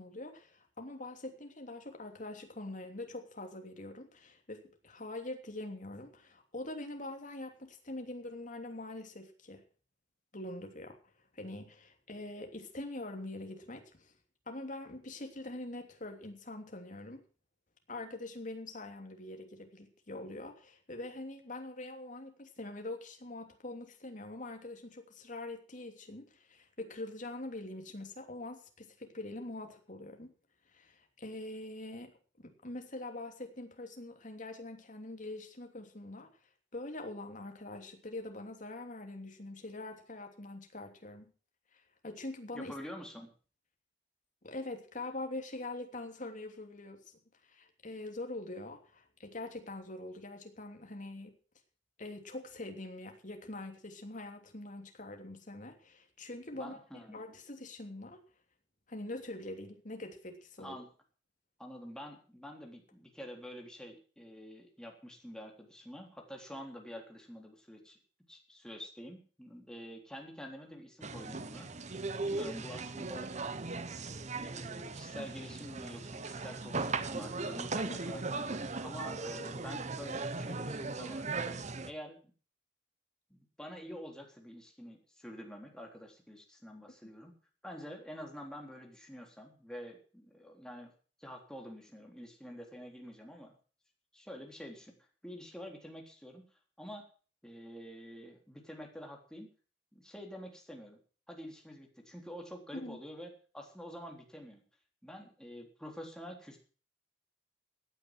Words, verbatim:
oluyor. Ama bahsettiğim şey daha çok arkadaşlık konularında çok fazla veriyorum ve hayır diyemiyorum. O da beni bazen yapmak istemediğim durumlarda maalesef ki bulunduruyor. Hani e, istemiyorum bir yere gitmek ama ben bir şekilde hani network, insan tanıyorum. Arkadaşım benim sayemde bir yere girebildiği oluyor. Ve, ve hani ben oraya o an gitmek istemiyorum ya da o kişiyle muhatap olmak istemiyorum ama arkadaşım çok ısrar ettiği için ve kırılacağını bildiğim için mesela o an spesifik biriyle muhatap oluyorum. Ee, mesela bahsettiğim personal, hani gerçekten kendimi geliştirme konusunda böyle olan arkadaşlıkları ya da bana zarar verdiğini düşündüğüm şeyleri artık hayatımdan çıkartıyorum. Çünkü bana Yapabiliyor musun? Evet, galiba beşe geldikten sonra yapabiliyorsun. Ee, zor oluyor. Ee, gerçekten zor oldu. Gerçekten hani e, çok sevdiğim bir yakın arkadaşım hayatımdan çıkardım bu sene. Çünkü bana Ben hani hı, artısı dışında hani nötr bile değil, negatif etkisi oldu. an, anladım. Ben ben de bir, bir kere böyle bir şey e, yapmıştım bir arkadaşıma. Hatta şu anda bir arkadaşıma da bu süreç süreçteyim. E, kendi kendime de bir isim koydum. Bilmiyorum bu aslında kişisel gelişim mi yok, kişisel sorumluluk var. Ama e, ben böyle eğer bana iyi olacaksa bir ilişkini sürdürmemek, arkadaşlık ilişkisinden bahsediyorum. Bence en azından ben böyle düşünüyorsam ve e, yani ki haklı olduğumu düşünüyorum. İlişkinin detayına girmeyeceğim ama şöyle bir şey düşün. Bir ilişki var, bitirmek istiyorum ama e, bitirmekte de haklıyım. Şey demek istemiyorum. Hadi ilişkimiz bitti. Çünkü o çok garip oluyor ve aslında o zaman bitemiyor. Ben e, profesyonel küs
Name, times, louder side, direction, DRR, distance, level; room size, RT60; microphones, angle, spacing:
voice 1, 0.0-9.6 10.3-11.0 11.3-14.1 14.5-17.2 17.9-30.3 30.7-36.3 36.7-41.3 42.0-42.7 44.4-51.3 52.0-58.2 58.9-60.8 77.9-78.0 102.7-103.0, left 2 dB, 45° left, 4 dB, 3.1 m, -44 dB
voice 2, 42.5-43.3 56.5-57.2 60.6-60.9 61.6-68.0 68.3-72.0 72.2-73.3 74.3-81.5 81.9-82.3 83.3-87.3 87.6-90.9 91.2-93.6 94.1-94.9 95.2-96.4 96.8-97.1 97.4-99.5 99.9-101.0 101.3-104.6 105.0-106.6, equal, 5° left, 1 dB, 3.7 m, -47 dB
sound 1, 71.0-81.9, right 3 dB, 40° right, 1.0 m, -38 dB
16.5 x 9.6 x 6.1 m, 0.39 s
head